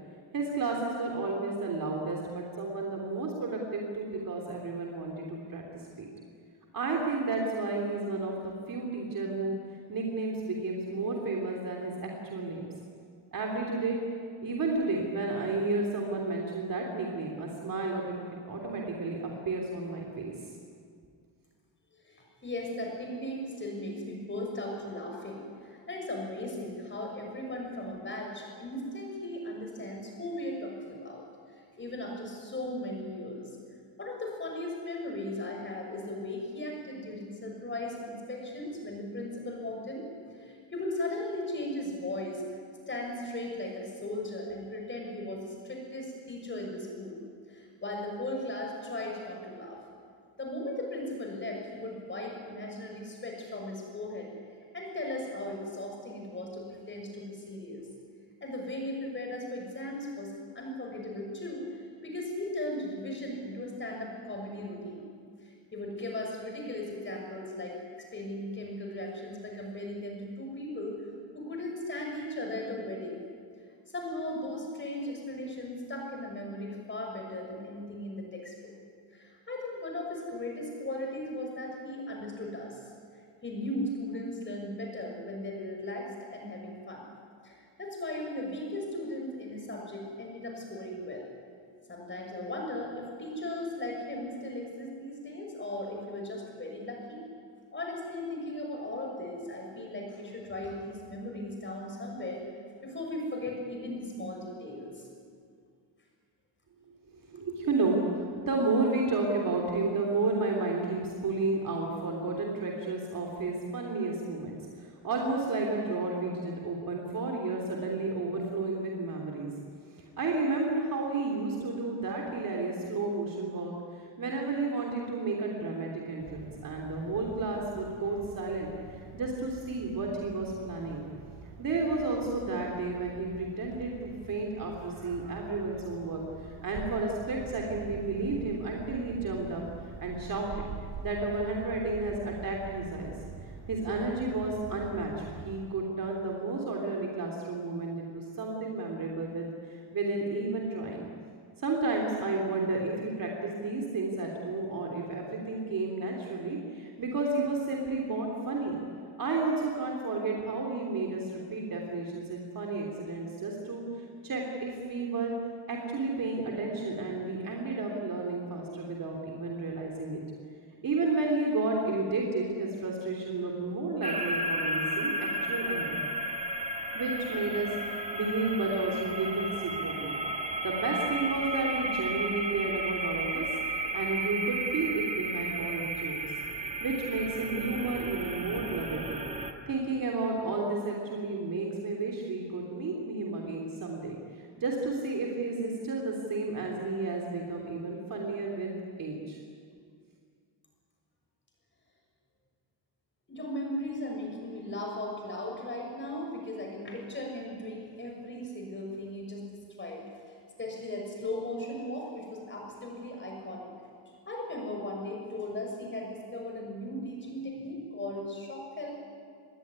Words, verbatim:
His classes were always the loudest, but someone the most productive too because everyone wanted to participate. I think that's why he's one of the few teachers who nicknames became more famous than his actual names. Every today, even today, when I hear someone mention that nickname, a smile autom- automatically appears on my face. Yes, that nickname still makes me burst out laughing. And it's amazing how everyone from a batch instantly understands who we are talking about, even after so many years. One of the funniest memories I have is the way he acted during surprise inspections when the principal walked in. He would suddenly change his voice, stand straight like a soldier, and pretend he was the strictest teacher in the school, while the whole class tried not to laugh. The moment the principal left, he would wipe imaginary sweat from his forehead and tell us how exhausting it was to pretend to be serious. And the way he prepared us for exams was unforgettable too, because he turned revision into a stand up comedy routine. He would give us ridiculous examples like explaining chemical reactions by comparing them to two people who couldn't stand each other at a wedding. Somehow, those strange explanations stuck in the memory far better than anything in the textbook. I think one of his greatest qualities was that he understood us. He knew students learn better when they were relaxed and having fun. That's why even the weakest students in his subject ended up scoring well. Sometimes I wonder if teachers like him still exist these days or if we were just very lucky. Honestly, thinking about all of this, I feel like we should write these memories down somewhere before we forget even the small details. You know, the more we talk about him, the more my mind keeps pulling out forgotten treasures of his funniest moments. Almost like a drawer we didn't open for years, suddenly overflowing with memories. I remember how he used to do that hilarious slow motion walk whenever he wanted to make a dramatic entrance, and the whole class would go silent just to see what he was planning. There was also that day when he pretended to faint after seeing everyone's homework, and for a split second we believed him until he jumped up and shouted that our handwriting has attacked his eyes. His energy was unmatched. He could turn the most ordinary classroom moment into something memorable with, within even trying. Sometimes I wonder if he practiced these things at home or if everything came naturally because he was simply born funny. I also can't forget how he made us repeat definitions in funny accidents just to check if we were actually paying attention, and we ended up learning faster without even realizing it. Even when he got irritated, his frustration looked more like an convincing actual anger, which made us behave but also giggle secretly. The best thing was that he genuinely cared about all of us, and you could feel it behind all the jokes, which makes his humor even more lovable. Thinking about all this actually makes me wish we could meet him again someday, just to see if he is still the same as he has become even funnier with age. Your memories are making me laugh out loud right now because I can picture him doing every single thing you just described, especially that slow motion walk, which was absolutely iconic. I remember one day he told us he had discovered a new teaching technique called shock therapy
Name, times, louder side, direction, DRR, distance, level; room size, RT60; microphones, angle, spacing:
voice 1, 0.3-5.6 6.0-6.1 6.7-9.5 9.9-12.7 13.3-14.0 14.4-20.3 107.3-119.5 120.2-128.7 129.1-131.0 131.6-139.6 140.0-140.7 141.0-143.1 143.7-151.1 151.6-158.8 159.2-165.3 165.7-170.2 170.8-176.0 176.9-180.2 180.6-186.2 186.8-189.2 189.7-199.4, right 3 dB, 45° right, 0 dB, 3.4 m, -32 dB
voice 2, 21.9-31.2 31.8-33.5 34.0-40.1 40.4-42.4 42.9-47.2 47.5-49.8 50.4-54.3 54.7-57.9 58.4-61.7 62.0-65.1 65.4-71.0 71.3-73.3 73.9-78.7 79.1-82.8 83.4-87.0 87.4-91.3 91.9-97.2 97.7-102.4 102.8-105.1 203.3-209.5 209.8-210.0 210.6-213.7 214.3-218.9, left 1 dB, 25° left, 1 dB, 6.7 m, -37 dB
sound 1, 126.2-145.6, right 5 dB, 65° right, 4.2 m, -46 dB
sound 2, 174.0-189.5, right 1 dB, 15° right, 1.9 m, -33 dB
26.5 x 20.5 x 9.8 m, 2.2 s
wide cardioid pair, 170°, 47 cm